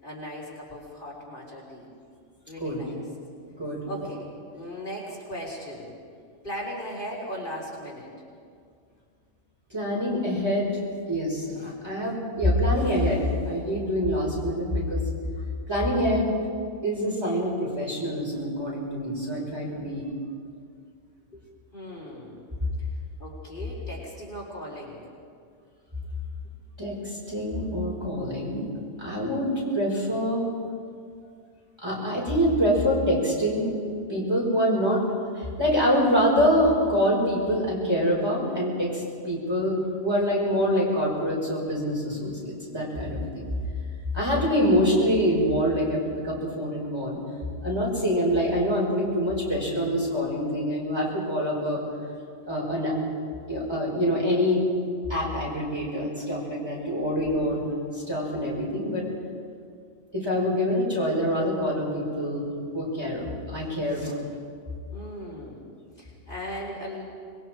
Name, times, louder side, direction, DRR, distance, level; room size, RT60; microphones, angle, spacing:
voice 1, 0.0-1.9 2.5-3.0 3.9-5.9 6.4-8.1 21.3-21.4 21.7-22.5 22.8-25.0 64.9-65.7 66.0-67.0, equal, 45° left, -4 dB, 4.3 m, -38 dB
voice 2, 9.7-10.7 11.1-15.0 15.7-16.3 16.8-20.1 26.8-28.7 29.0-30.5 31.8-35.0 35.4-43.5 44.1-47.2 47.6-51.8 52.5-52.9 53.5-54.7 55.1-57.6 57.9-59.1 60.1-62.5 62.7-64.2, equal, 20° right, -5 dB, 5.4 m, -25 dB
26.5 x 21.5 x 4.6 m, 2.2 s
omnidirectional pair, 1.3 m